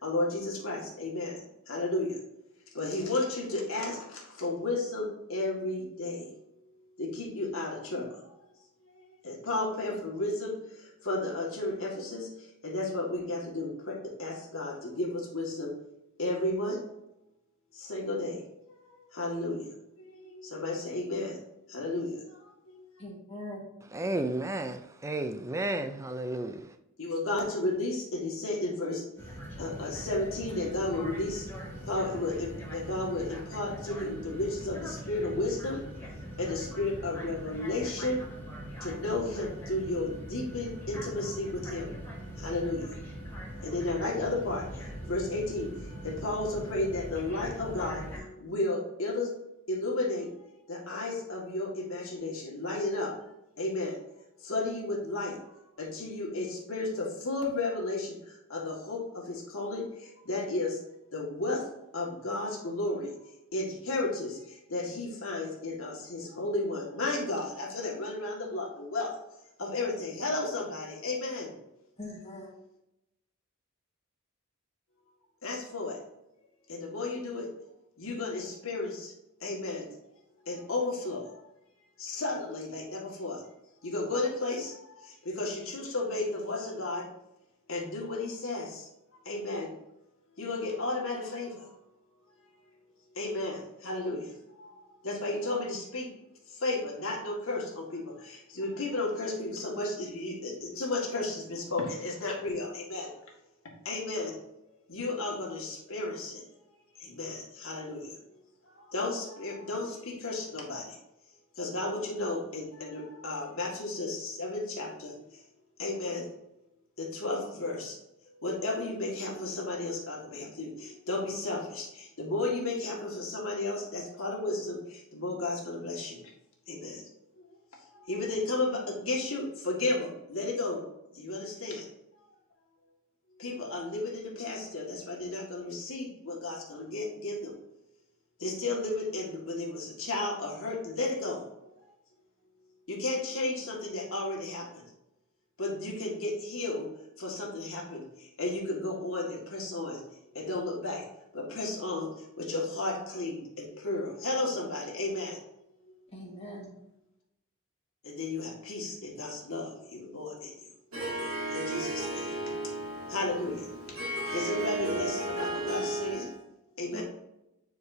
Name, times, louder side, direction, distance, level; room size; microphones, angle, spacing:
voice 1, 0.0-1.4 1.7-2.2 2.7-6.3 7.0-8.1 9.2-10.5 11.0-12.3 12.6-15.7 16.2-16.8 17.8-18.4 19.1-19.7 20.0-21.4 21.7-22.4 27.0-29.0 29.6-35.8 36.4-38.2 38.8-41.9 42.4-42.8 43.6-44.7 45.0-45.7 46.0-49.3 49.7-50.3 50.7-53.1 53.6-53.9 54.4-55.4 55.8-58.2 58.5-59.8 60.3-60.8 61.1-61.6 61.9-63.1 63.5-64.4 64.7-69.1 69.6-71.5 75.4-76.0 76.7-77.5 78.0-79.1 79.4-79.8 80.5-81.2 82.0-83.4 83.8-87.0 87.7-88.9 89.3-89.7 90.4-91.6 93.2-94.2 95.0-96.1 96.6-103.1 103.9-104.3 104.9-106.4 107.0-108.1 108.9-111.0 111.6-115.1 115.8-116.3 117.0-117.9 118.4-126.2 126.7-127.0 127.9-130.8 131.1-131.8 133.4-137.5 138.4-141.4 142.9-144.7 145.6-146.9 147.2-148.0 148.4-150.0 150.4-151.0 151.3-152.1 152.4-155.4 158.0-160.5 161.5-162.3 163.1-163.7 164.3-166.3 166.8-167.0, left 2 dB, 65° left, 2.0 m, -33 dB
voice 2, 23.0-23.6 72.0-72.5 156.1-156.7 166.9-167.0, left 1 dB, 30° left, 1.7 m, -42 dB
voice 3, 23.9-26.8, right 1 dB, 15° right, 0.5 m, -33 dB
sound 1, 29.2-48.2, equal, 10° left, 2.3 m, -42 dB
Harp, 160.9-166.4, right 1 dB, 80° right, 2.3 m, -34 dB
9.5 x 4.7 x 2.8 m
head